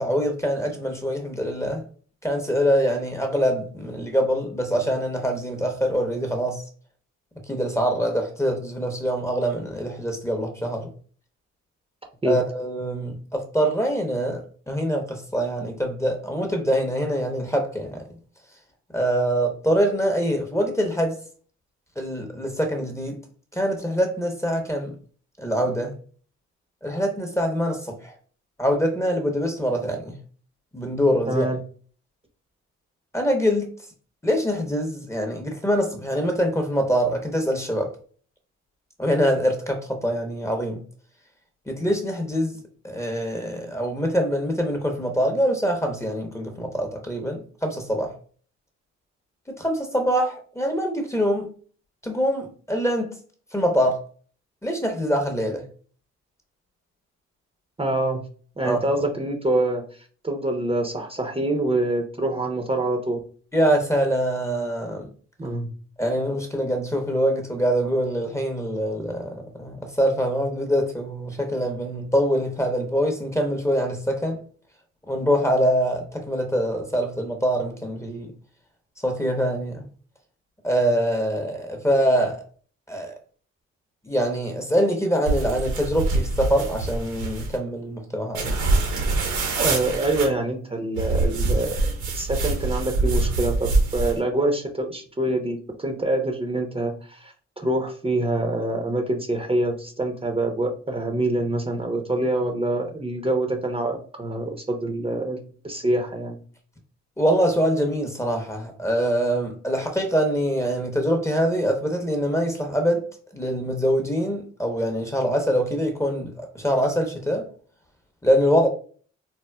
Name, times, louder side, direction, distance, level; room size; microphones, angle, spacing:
voice 1, 0.0-1.8 2.2-6.6 7.5-10.9 12.2-14.4 14.7-18.0 18.9-21.2 22.0-23.2 23.5-24.9 25.4-25.9 26.8-28.1 28.6-30.2 30.7-31.5 33.1-33.6 34.2-37.9 39.0-40.8 41.7-42.6 42.8-48.1 49.5-51.5 52.0-53.1 53.5-54.0 54.6-55.6 58.6-58.8 63.5-65.1 66.0-74.4 75.1-78.3 79.0-79.8 80.6-82.4 82.9-83.1 84.0-88.6 107.2-113.0 113.3-117.5 118.2-118.7, equal, 10° left, 0.8 m, -24 dB
voice 2, 31.3-31.6 57.8-58.2 58.6-59.8 60.2-63.2 65.4-65.7 89.6-91.7 92.1-93.7 93.9-105.4 105.6-106.4, right 2 dB, 20° right, 0.7 m, -25 dB
sound 1, 85.3-87.6 88.3-90.3 91.0-94.2, right 3 dB, 75° right, 1.2 m, -24 dB
4.2 x 2.1 x 2.2 m
supercardioid pair, 70°, 30 cm